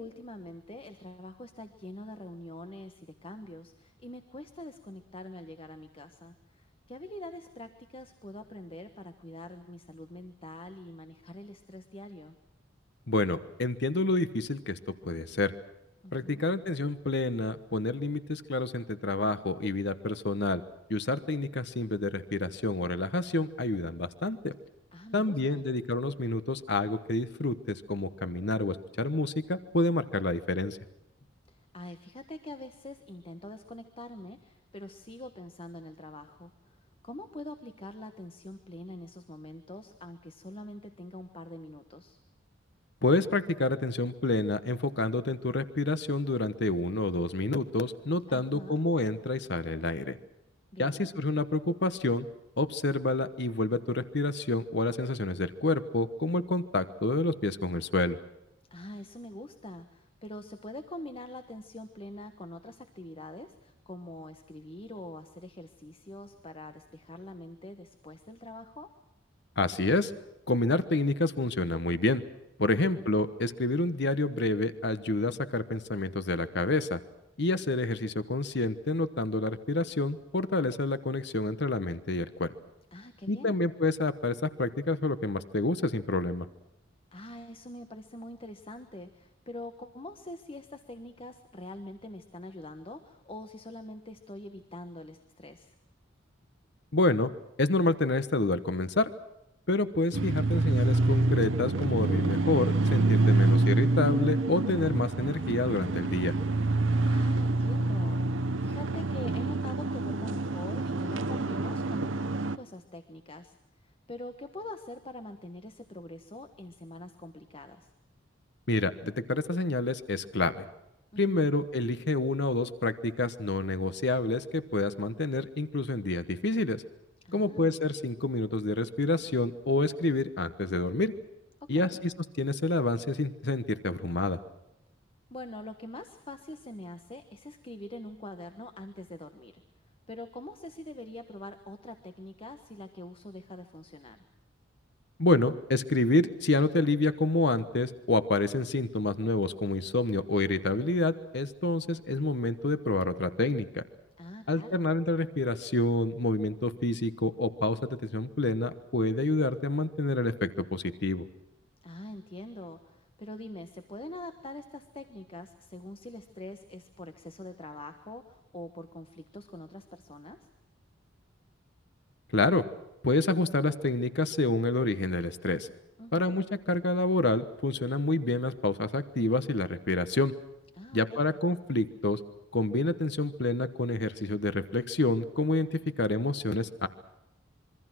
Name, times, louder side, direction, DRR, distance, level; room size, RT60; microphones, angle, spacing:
voice 1, 0.0-12.4 16.0-16.4 24.9-25.6 31.5-42.2 48.3-48.8 50.7-51.1 58.7-68.9 72.7-73.0 82.9-83.7 87.1-95.7 103.2-103.6 107.0-117.9 121.1-121.5 127.2-127.7 131.6-132.0 135.3-139.6 140.1-144.2 154.2-154.9 161.8-170.5 176.0-176.4 180.7-181.4, left 1 dB, 30° left, 9 dB, 1.3 m, -44 dB
voice 2, 13.1-14.8 15.0-15.5 16.1-20.6 20.9-24.5 25.1-30.8 43.0-50.1 50.8-52.3 52.6-58.2 69.6-70.1 70.5-72.2 72.6-77.0 77.4-82.5 83.3-86.5 96.9-97.3 97.6-99.1 99.7-106.3 118.7-120.7 121.2-126.8 127.3-131.1 131.7-134.4 145.2-153.8 154.5-161.2 172.3-172.6 173.0-175.7 176.1-180.3 180.9-182.2 182.5-186.9, left 2 dB, 60° left, 13 dB, 1.2 m, -28 dB
sound 1, 100.1-112.6, right 2 dB, 90° right, 1.0 m, -27 dB
26.5 x 23.0 x 6.2 m, 0.90 s
head